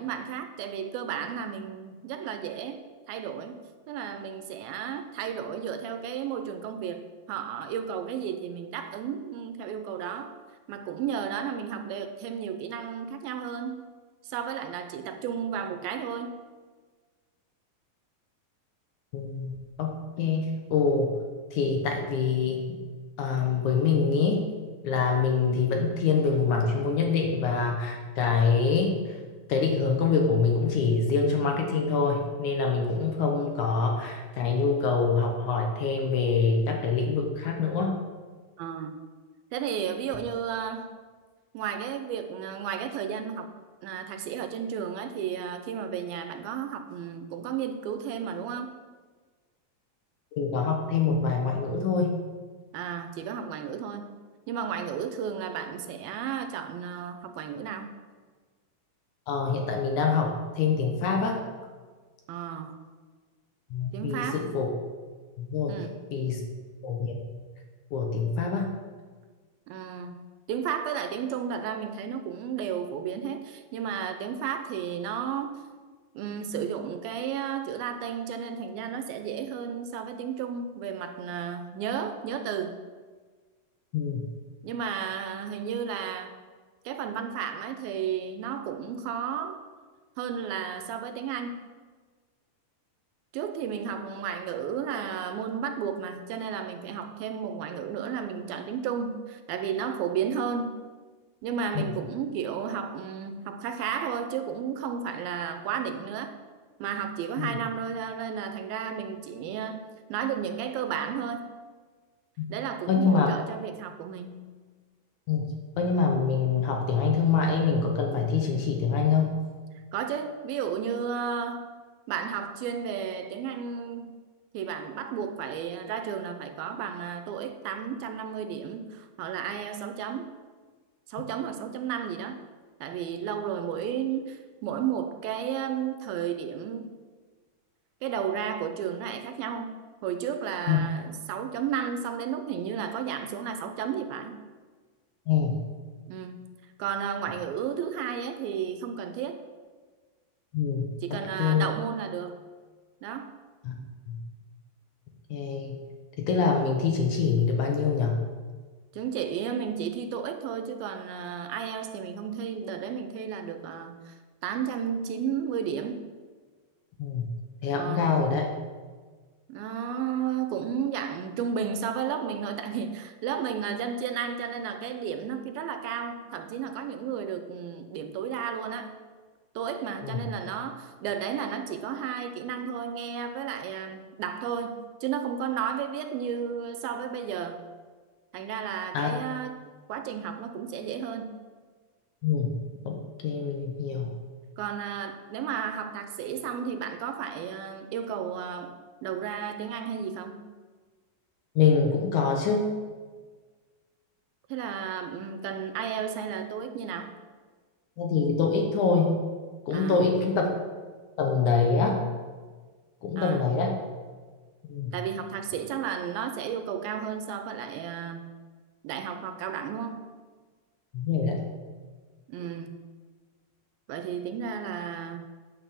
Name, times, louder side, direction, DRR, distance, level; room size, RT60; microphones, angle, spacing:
voice 1, 0.0-2.8 3.1-3.6 3.9-10.3 10.7-13.8 14.3-16.4 38.6-38.9 39.5-40.9 41.5-43.5 43.8-48.7 52.7-54.1 54.5-58.0 62.3-62.8 63.9-64.6 65.7-66.0 69.7-75.5 76.1-82.8 84.6-86.4 86.9-89.6 90.2-91.6 93.3-100.8 101.4-106.3 106.8-111.5 112.5-114.5 119.9-121.7 122.1-124.1 124.5-130.3 131.1-132.4 132.8-137.0 138.0-139.8 140.0-144.4 146.1-149.4 151.0-152.4 153.0-153.3 158.9-164.1 164.4-166.1 167.8-168.1 169.5-179.0 179.6-187.6 188.3-189.6 189.9-191.4 194.6-198.7 199.0-200.5 204.5-207.2 209.7-210.0 213.1-213.4 214.9-218.4 218.8-220.1 222.3-222.9 223.9-225.2, right 8 dB, 90° right, 8 dB, 2.6 m, -33 dB
voice 2, 19.1-21.2 21.5-22.8 23.2-24.5 24.8-29.0 29.5-38.0 50.3-52.2 59.3-61.5 63.7-64.7 65.4-65.8 66.1-66.4 66.8-67.1 67.9-68.7 83.9-84.3 101.8-101.9 107.4-107.5 112.4-112.5 112.9-113.3 115.3-119.4 140.7-140.8 145.3-145.7 150.5-151.7 153.6-153.8 154.1-154.2 155.3-155.8 156.2-158.2 167.0-167.2 167.6-168.5 180.0-180.2 188.9-189.1 192.2-192.5 192.9-193.0 193.2-194.2 201.6-202.7 208.0-209.2 209.7-210.5 211.2-212.0 213.0-213.8 214.7-214.9 220.9-221.4, left 5 dB, 70° left, 2 dB, 2.2 m, -25 dB
8.7 x 6.1 x 6.8 m, 1.4 s
omnidirectional pair, 4.1 m